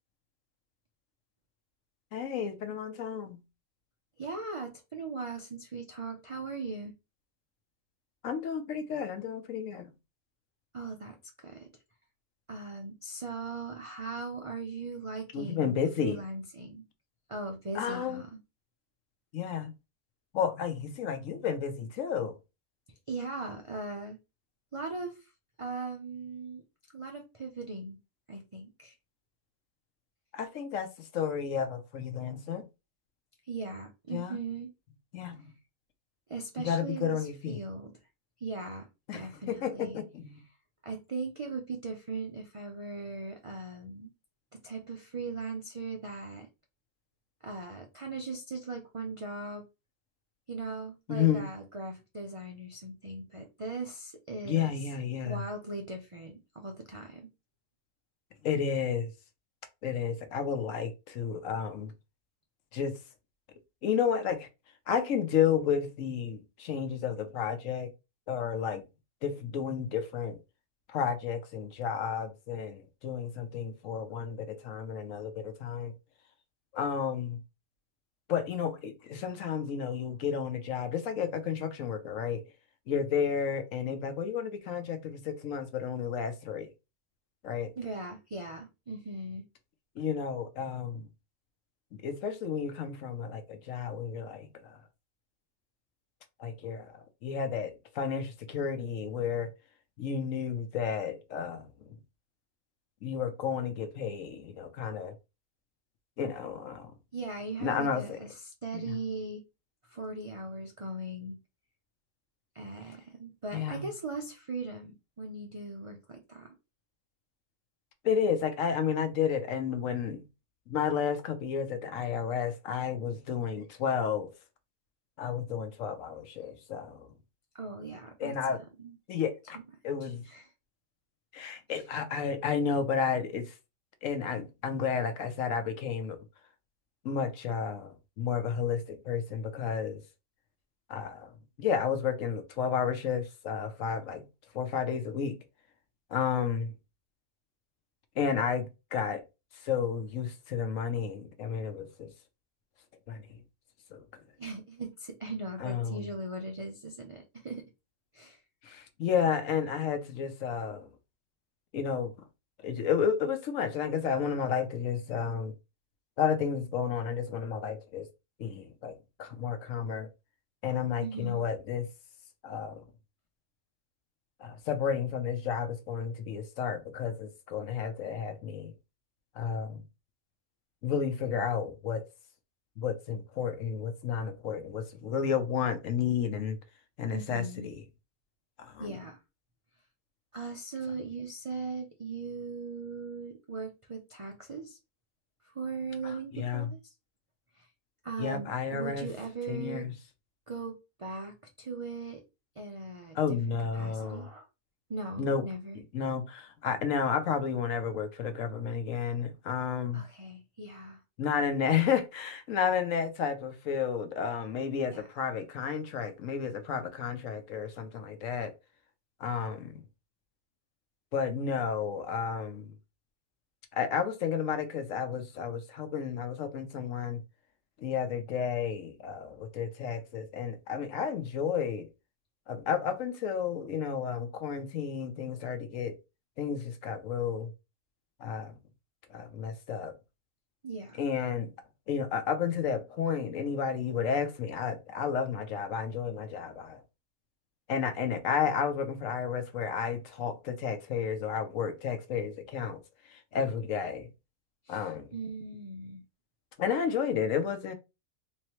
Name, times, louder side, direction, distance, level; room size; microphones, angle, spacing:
voice 1, 2.1-3.4 8.2-9.9 15.3-16.2 17.7-18.2 19.3-19.7 20.3-22.4 30.3-32.6 34.1-34.4 35.1-35.5 36.6-37.6 39.1-40.4 51.1-51.5 54.4-55.4 58.4-59.1 59.8-61.9 62.7-63.0 63.8-64.5 64.9-67.9 68.3-68.8 69.2-70.4 70.9-75.9 76.7-77.4 78.3-82.4 82.9-86.7 87.4-87.7 90.0-91.1 92.0-94.8 96.4-99.5 100.0-102.0 103.0-105.1 106.2-106.9 107.6-108.2 108.7-109.0 113.5-113.9 118.0-120.2 120.7-124.3 125.2-127.1 128.2-128.6 129.1-129.6 129.8-130.2 131.3-133.5 134.0-136.2 137.0-140.0 140.9-144.2 144.5-145.4 146.1-146.7 148.2-149.2 149.6-152.1 153.1-153.2 153.9-154.1 155.6-156.0 158.6-160.9 161.7-162.1 162.6-165.5 166.2-168.1 168.4-168.9 169.2-170.1 170.6-171.9 172.4-172.8 174.4-178.7 179.4-179.8 180.8-182.1 182.8-186.6 187.0-187.8 188.6-189.0 196.0-196.7 198.2-199.1 199.5-199.9 203.1-204.3 205.2-205.4 205.9-210.0 211.2-218.5 219.2-219.8 221.1-222.7 223.7-227.2 227.8-231.9 232.5-236.0 236.4-237.5 238.2-238.5 239.1-239.9 241.0-241.5 241.9-246.8 247.7-252.8 253.1-254.1 254.7-255.1 256.6-257.7, left 7 dB, 70° left, 1.0 m, -32 dB
voice 2, 4.2-6.9 10.7-11.7 12.5-16.8 17.3-18.4 23.1-24.2 24.7-25.3 25.6-26.6 26.9-28.0 28.3-28.9 33.5-34.7 36.3-37.2 37.5-37.9 38.4-40.0 40.8-44.1 44.5-46.5 47.4-49.6 50.5-54.8 55.2-57.3 87.8-89.4 107.1-109.4 109.9-111.4 112.5-116.5 127.5-128.9 130.0-130.5 131.7-131.8 154.4-157.6 158.1-158.4 171.0-171.5 187.1-187.7 188.8-189.2 190.3-194.8 195.4-196.8 197.5-197.7 198.0-199.9 200.5-202.2 202.6-204.5 204.9-205.8 209.9-211.0 214.9-215.1 240.6-241.0 254.7-256.0, right 3 dB, 60° right, 0.3 m, -39 dB
3.6 x 3.0 x 3.0 m
omnidirectional pair, 1.5 m